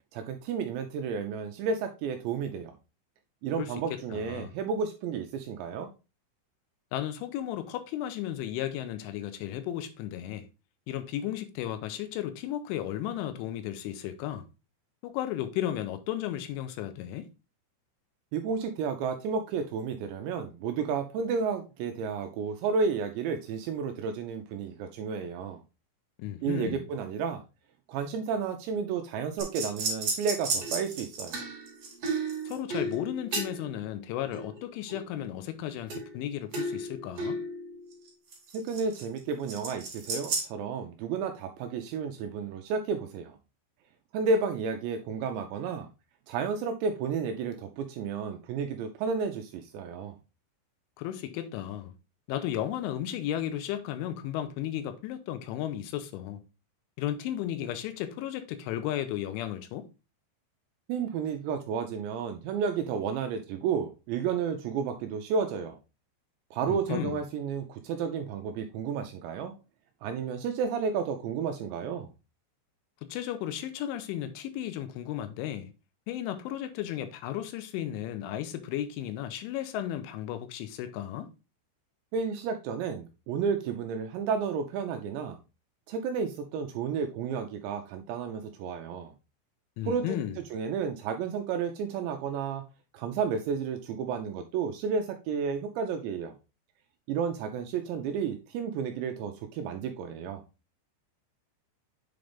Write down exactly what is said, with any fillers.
작은 팀 이벤트를 열면 신뢰 쌓기에 도움이 돼요. 이런 그럴 수 방법 중에 있겠다. 해 보고 싶은 게 있으신가요? 나는 소규모로 커피 마시면서 이야기하는 자리가 제일 해보고 싶은데, 이런 비공식 대화가 실제로 팀워크에 얼마나 도움이 될 수 있을까? 효과를 높이려면 어떤 점을 신경 써야 돼? 비공식 대화가 팀워크에 도움이 되려면 모두가 평등하게 대화하고 서로의 이야기를 진심으로 들어주는 분위기가 중요해요. 일 음흠. 얘기뿐 아니라 관심사나 취미도 자연스럽게 나누면 신뢰가 더 쌓일 수 있어요. 서로 잘 모르는 팀에서는 대화를 어떻게 시작하면 어색하지 않게 분위기를 풀 수 있을까? "최근에 재밌게 본 영화 있으세요?"처럼 누구나 답하기 쉬운 질문으로 시작해 보세요. 상대방 이야기에 공감하거나 자연스럽게 본인 얘기를 덧붙이면 분위기도 편안해질 수 있어요. 그럴 수 있겠다. 나도 영화나 음식 이야기로 시작하면 금방 분위기가 풀렸던 경험이 있었어. 이런 팀 분위기가 실제 프로젝트 결과에도 영향을 줘? 팀 분위기가 좋아지면 협력이 더 원활해지고 의견을 주고받기도 쉬워져요. 바로 적용할 음흠. 수 있는 구체적인 방법이 궁금하신가요? 아니면 실제 사례가 더 궁금하신가요? 구체적으로 실천할 수 있는 팁이 좀 궁금한데, 회의나 프로젝트 중에 바로 쓸 수 있는 아이스 브레이킹이나 신뢰 쌓는 방법 혹시 있을까? 회의 시작 전엔 오늘 기분을 한 단어로 표현하기나 최근에 있었던 좋은 일 공유하기가 간단하면서 좋아요. 프로젝트 음흠. 중에는 작은 성과를 칭찬하거나 감사 메시지를 주고받는 것도 신뢰 쌓기에 효과적이에요. 이런 작은 실천들이 팀 분위기를 더 좋게 만들 거예요.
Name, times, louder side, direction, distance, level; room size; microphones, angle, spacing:
voice 1, 0.1-2.8 3.4-5.9 18.3-25.6 26.4-27.4 27.9-31.4 38.5-43.4 44.1-45.9 46.3-50.2 60.9-65.8 66.5-69.5 70.0-72.1 82.1-85.4 85.9-89.1 89.9-90.0 90.5-92.6 92.9-96.3 97.1-100.4, right 5 dB, 85° right, 2.6 m, -32 dB
voice 2, 3.6-4.5 6.9-10.5 10.9-14.5 15.0-17.3 26.2-26.9 32.5-37.4 51.0-51.9 52.3-56.4 57.0-59.9 66.6-67.2 73.0-75.7 76.1-81.3 89.8-90.4, left 11 dB, 85° left, 3.1 m, -34 dB
sound 1, 29.4-33.8 34.3-35.2 35.9-36.2 36.5-39.2 39.5-40.4, right 3 dB, 50° right, 1.9 m, -33 dB
7.7 x 3.9 x 3.4 m
omnidirectional pair, 5.6 m